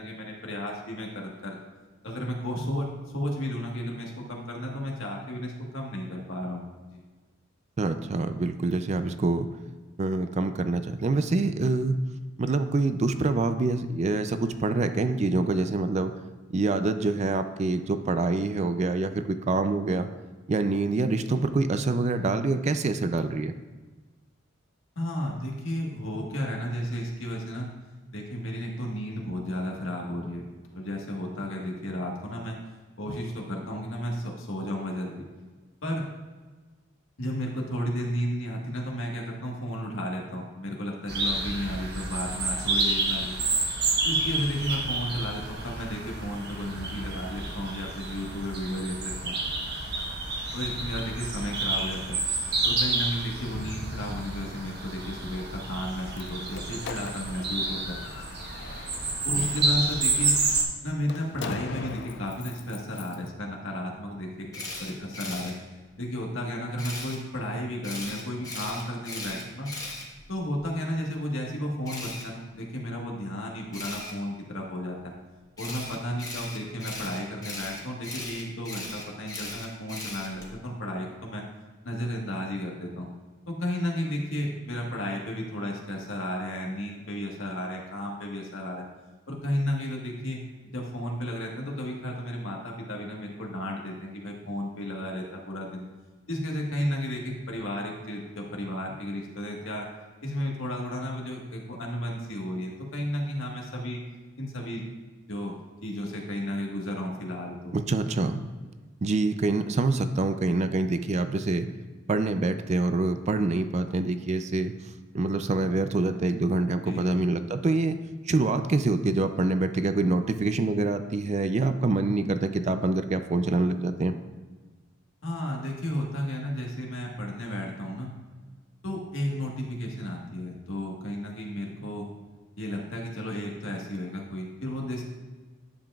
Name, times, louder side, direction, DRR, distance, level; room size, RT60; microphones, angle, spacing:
voice 1, 0.0-1.6 2.0-2.9 3.1-6.6 6.9-7.0 24.9-27.7 28.1-30.4 30.7-32.6 33.0-35.3 35.8-36.0 37.2-43.4 44.0-49.3 50.5-52.2 52.6-58.0 59.2-60.3 60.8-64.5 64.8-65.5 66.0-69.7 70.3-75.1 75.6-81.4 81.8-83.1 83.5-88.8 89.3-90.4 90.7-95.8 96.3-99.8 100.2-104.0 104.4-104.8 105.3-105.5 105.8-107.8 116.9-117.3 125.2-128.1 128.8-132.1 132.6-135.0, equal, 80° left, 0 dB, 1.5 m, -33 dB
voice 2, 7.8-9.5 10.0-12.0 12.4-16.1 16.5-20.1 20.5-23.5 107.7-108.4 109.0-111.7 112.1-114.7 115.1-118.0 118.3-124.1, right 3 dB, 35° right, 10 dB, 0.4 m, -26 dB
sound 1, 41.1-60.6, right 3 dB, 55° right, 1.1 m, -29 dB
Slam, 55.8-63.3, left 5 dB, 60° left, 0.4 m, -42 dB
Camera, 64.5-65.5 66.8-67.2 67.8-70.6 71.9-72.2 73.7-74.1 75.6-80.5, left 2 dB, 20° left, 1.3 m, -38 dB
10.5 x 7.0 x 2.4 m, 1.3 s
head